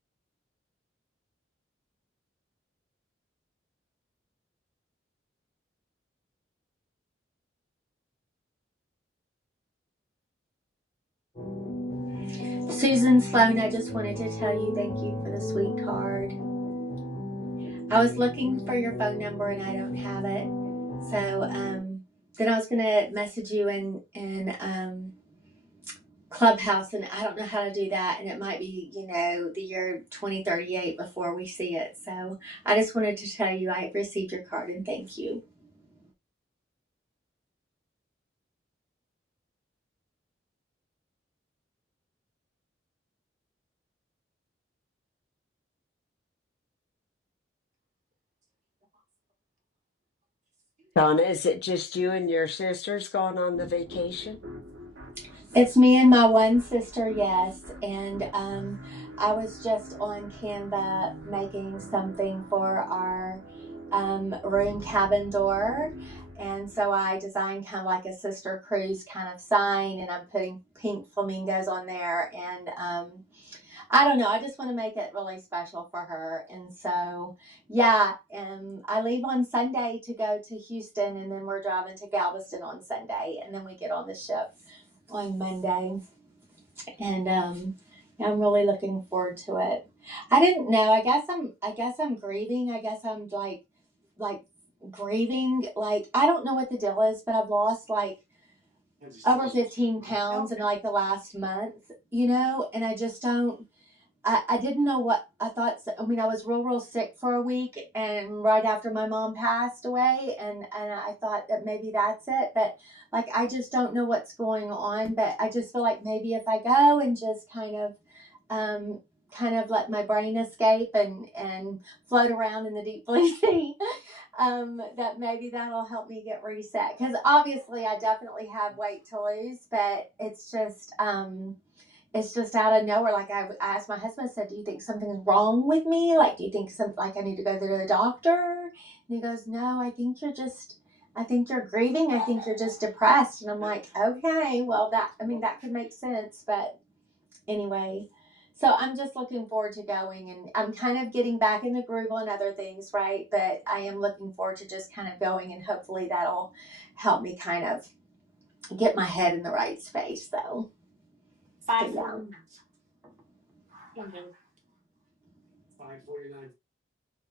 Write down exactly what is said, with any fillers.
Susan Sloan, I just wanted to tell you thank you for the sweet card. I was looking for your phone number and I don't have it. So um, then I was going to message you in, in um, Clubhouse, and I don't know how to do that. And it might be, you know, the year twenty thirty-eight before we see it. So I just wanted to tell you I received your card and thank you. Donna, is it just you and your sisters going on the vacation? It's me and my one sister, yes. And um, I was just on Canva making something for our um, room cabin door. And so I designed kind of like a sister cruise kind of sign, and I'm putting pink flamingos on there. And um, I don't know, I just want to make it really special for her. And so, yeah, um, I leave on Sunday to go to Houston, and then we're driving to Galveston on Sunday, and then we get on the ship on Monday. And um, I'm really looking forward to it. I didn't know, I guess I'm, I guess I'm grieving. I guess I'm like, like grieving. Like, I don't know what the deal is, but I've lost like over fifteen pounds in like the last month, you know, and I just don't, I, I didn't know what I thought. I mean, I was real, real sick for a week, and right after my mom passed away, and, and I thought that maybe that's it. But like, I just don't know what's going on. But I just feel like maybe if I go and just kind of, um, kind of let my brain escape and, and float around in the deep blue sea, um, that maybe that'll help me get reset. Because obviously I definitely have weight to lose, but it's just, um, it's just out of nowhere. Like I, I asked my husband, I said, do you think something's wrong with me? Like, do you think some, like I need to go to the doctor? And he goes, no, I think you're just, I think you're grieving. I think you're just depressed. And I'm like, okay, well that, I mean, that could make sense. But anyway, so I'm just looking forward to going, and I'm kind of getting back in the groove on other things, right? But I am looking forward to just kind of going, and hopefully that'll help me kind of get my head in the right space, though. Five down. Five forty nine.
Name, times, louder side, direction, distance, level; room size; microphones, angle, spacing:
sound 1, 11.3-21.8, left 1 dB, 30° left, 1.1 m, -33 dB
voice 1, 12.1-16.3 17.9-20.4 21.1-22.0 22.4-25.1 26.3-35.4 55.3-57.5 57.8-63.4 63.9-84.8 85.1-86.0 87.0-89.8 90.0-93.6 94.2-94.4 94.8-98.1 99.2-101.7 102.1-103.6 104.2-117.9 118.5-119.0 119.3-130.7 131.0-131.5 132.1-140.5 141.1-146.7 147.5-148.0 148.6-157.8 158.7-160.7 161.8-162.2, right 1 dB, 15° right, 1.0 m, -27 dB
voice 2, 51.0-54.4, left 4 dB, 60° left, 0.3 m, -26 dB
sound 2, 53.5-67.2, right 1 dB, 85° right, 0.7 m, -44 dB
voice 3, 99.0-99.4 100.3-100.5 142.1-142.7 145.3-145.5 161.7-162.3 163.7-164.3 165.8-166.5, left 2 dB, 40° right, 0.8 m, -34 dB
2.8 x 2.1 x 2.4 m
head